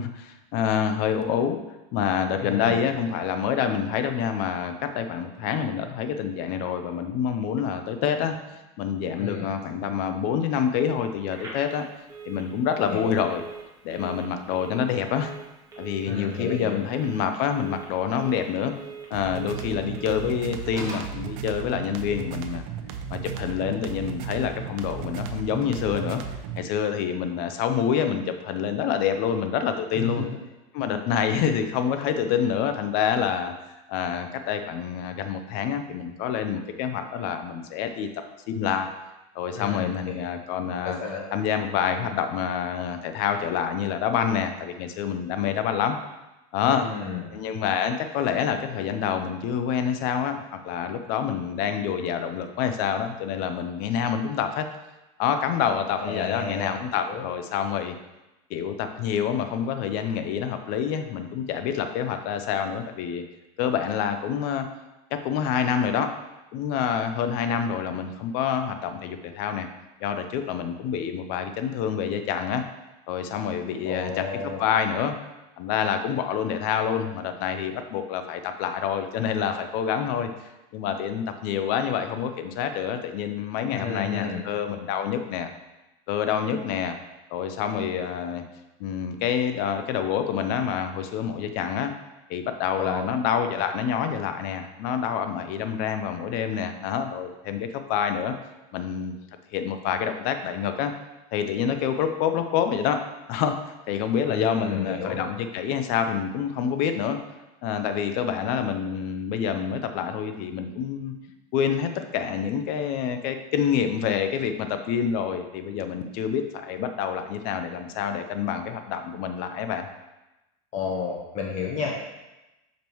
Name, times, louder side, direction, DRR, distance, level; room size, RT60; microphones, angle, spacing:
voice 1, 0.0-1.6 1.9-8.4 8.8-11.9 12.2-13.4 13.8-15.3 15.8-18.7 19.1-22.6 23.1-26.2 26.6-30.3 30.7-33.5 33.9-38.1 38.5-38.9 39.3-41.0 41.3-46.0 46.5-46.9 47.3-54.7 55.2-58.0 58.5-63.2 63.6-64.7 65.1-66.1 66.5-69.7 70.0-72.6 73.1-75.2 75.6-80.3 80.7-85.5 86.1-87.0 87.3-88.4 88.8-91.9 92.3-98.3 98.7-99.2 99.5-100.9 101.3-103.0 103.3-103.5 103.9-107.2 107.6-111.1 111.5-119.9, left 8 dB, 55° left, 8 dB, 0.7 m, -27 dB
voice 2, 2.4-2.8 9.2-9.5 12.9-13.1 16.1-16.8 29.9-30.4 39.5-40.2 40.8-41.2 46.6-47.3 56.0-56.7 57.1-57.3 73.8-74.6 83.7-84.4 92.8-93.1 93.5-93.6 104.3-105.2 120.7-122.0, left 5 dB, 40° left, 0 dB, 1.1 m, -31 dB
Telephone, 11.3-21.1, right 5 dB, 20° right, 1.5 m, -43 dB
sound 1, 19.1-26.7, right 8 dB, 65° right, 0.7 m, -35 dB
6.8 x 5.2 x 3.1 m, 0.99 s
supercardioid pair, 125°, 19 cm